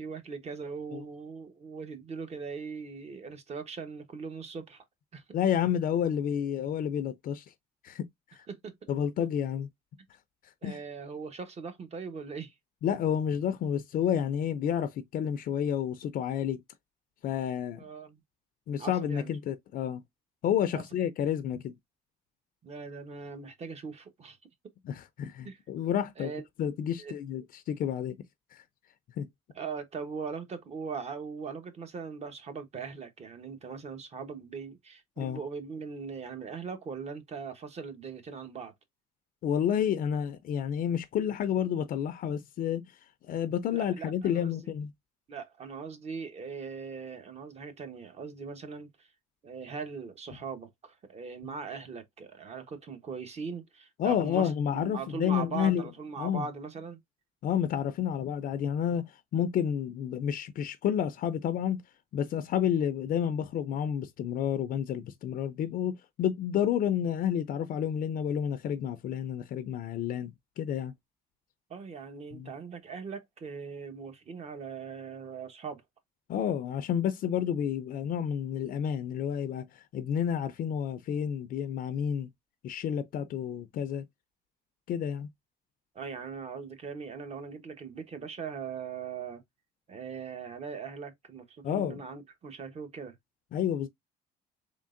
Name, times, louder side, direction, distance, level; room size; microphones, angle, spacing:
voice 1, 0.0-4.8 5.1-5.2 8.5-8.9 10.6-12.5 17.8-18.2 18.8-19.3 20.7-20.8 22.6-24.4 25.4-25.6 26.2-26.4 27.0-27.1 29.5-38.7 43.7-44.6 45.3-49.1 49.4-57.0 71.7-75.8 85.9-89.4 89.9-93.2, right 5 dB, 40° right, 1.0 m, -40 dB
voice 2, 5.3-7.4 7.8-8.1 8.9-9.7 10.6-10.8 12.8-16.6 17.2-17.9 18.7-20.0 20.4-21.8 24.9-26.3 26.6-28.2 28.5-28.6 29.2-29.3 35.2-35.4 39.4-42.8 43.3-44.9 54.0-55.8 56.2-56.5 57.4-61.8 62.1-70.9 72.3-72.5 76.3-79.7 79.9-82.3 82.6-84.0 84.9-85.3 91.6-92.0 93.5-93.9, left 9 dB, 60° left, 0.5 m, -30 dB
3.7 x 3.7 x 2.4 m
cardioid pair, 110°, 17 cm